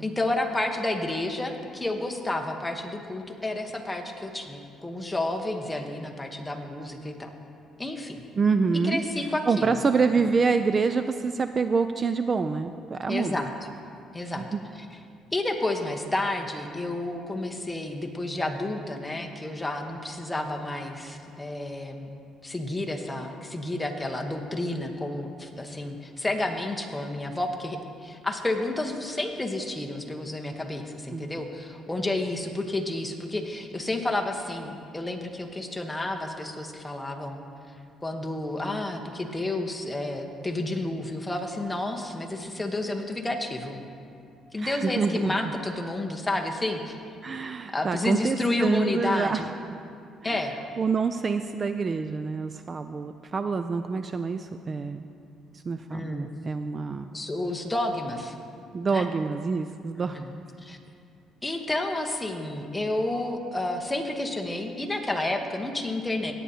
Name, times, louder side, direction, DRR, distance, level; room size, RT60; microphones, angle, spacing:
voice 1, 0.0-7.3 7.8-8.2 8.8-9.8 13.1-13.5 14.1-14.5 15.3-22.2 22.4-37.4 38.0-43.8 44.5-47.0 47.7-49.5 50.2-50.5 55.9-56.3 57.1-58.3 58.9-59.1 59.9-60.3 60.6-60.8 61.4-66.3, left 2 dB, 10° left, 3 dB, 1.0 m, -30 dB
voice 2, 8.4-9.0 9.5-13.4 14.4-14.6 31.1-31.3 44.6-45.5 47.2-49.4 50.8-55.0 55.7-57.1 58.7-60.2, right 5 dB, 35° right, 9 dB, 0.3 m, -26 dB
17.0 x 9.0 x 2.8 m, 2.5 s
cardioid pair, 110°, 0 cm